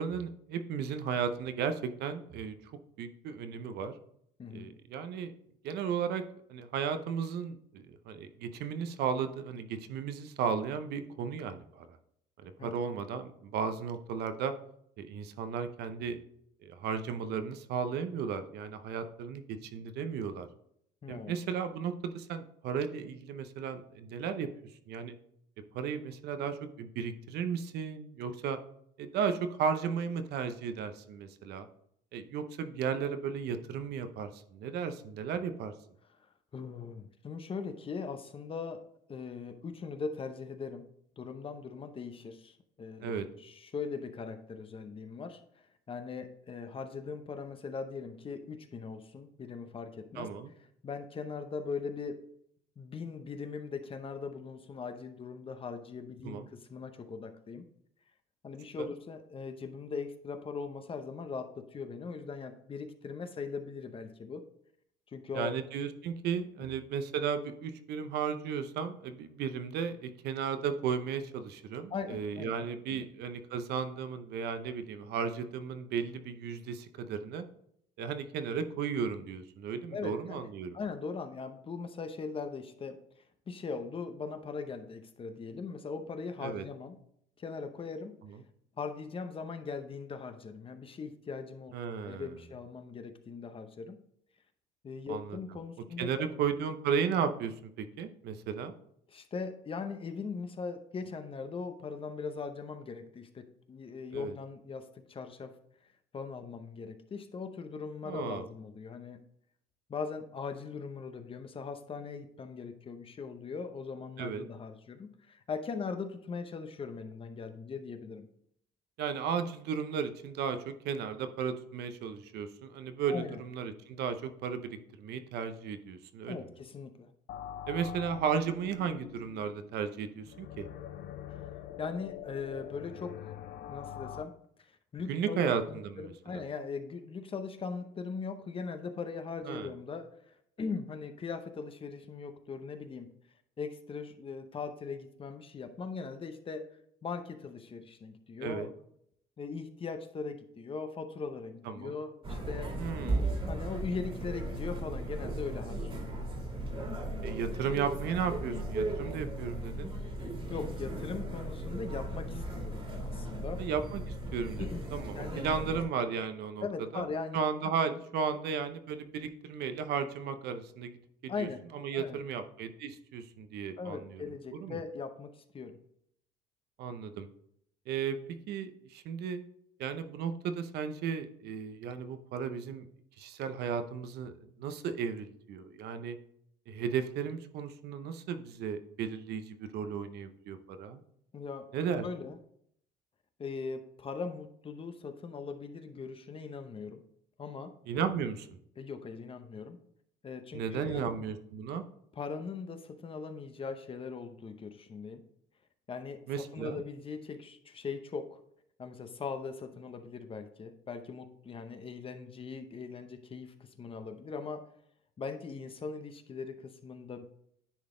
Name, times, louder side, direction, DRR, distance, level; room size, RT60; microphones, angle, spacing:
voice 1, 0.0-2.7 3.0-3.9 4.5-5.3 5.6-6.2 6.5-11.9 12.4-14.5 15.0-16.2 16.6-20.5 21.1-24.5 24.9-25.2 25.7-28.6 29.0-31.7 32.1-35.7 43.0-43.3 50.2-50.5 56.2-56.5 58.8-58.9 65.3-77.5 78.0-80.8 86.4-86.6 88.2-88.4 91.7-92.3 95.1-95.4 96.0-98.7 104.1-104.3 108.0-108.4 114.2-114.4 119.0-126.4 127.7-130.7 135.1-136.4 139.4-139.7 148.4-148.7 151.6-152.0 152.8-153.4 157.2-159.9 163.6-164.7 164.9-166.6 166.9-167.1 167.3-170.9 171.2-174.2 174.5-174.8 176.8-177.3 177.9-179.4 179.8-182.9 183.2-184.3 184.6-186.2 186.7-191.0 191.7-192.1 197.9-198.5 200.5-201.8 206.3-206.8, right 6 dB, 75° right, 10 dB, 0.7 m, -35 dB
voice 2, 4.4-4.7 12.6-12.8 21.0-21.4 36.5-38.8 39.1-40.9 41.2-45.4 45.9-50.3 50.8-52.2 52.8-57.6 58.4-64.4 65.1-65.5 71.9-72.5 72.9-73.0 79.9-83.0 83.5-87.0 87.4-88.2 88.8-91.8 92.0-94.0 94.8-96.3 99.1-105.5 106.1-109.2 109.9-118.3 123.1-123.4 126.3-127.1 131.4-133.3 133.7-134.3 134.6-135.4 135.7-143.1 143.6-146.6 147.0-148.7 149.4-152.7 153.5-156.1 160.5-163.6 164.6-164.9 165.1-165.5 166.6-167.4 171.3-171.6 171.9-172.2 173.8-175.8 191.3-191.7 192.0-192.4 193.4-197.0 197.4-197.7 198.8-199.8 200.2-201.0 202.2-205.2 205.9-208.4 208.8-214.6 215.2-217.2, left 5 dB, 35° left, 8 dB, 0.7 m, -40 dB
sound 1, 127.3-134.2, left 11 dB, 65° left, 0.5 m, -44 dB
sound 2, 152.2-165.8, right 1 dB, 30° right, 1.9 m, -36 dB
10.0 x 4.0 x 3.7 m, 0.70 s
cardioid pair, 110°, 17 cm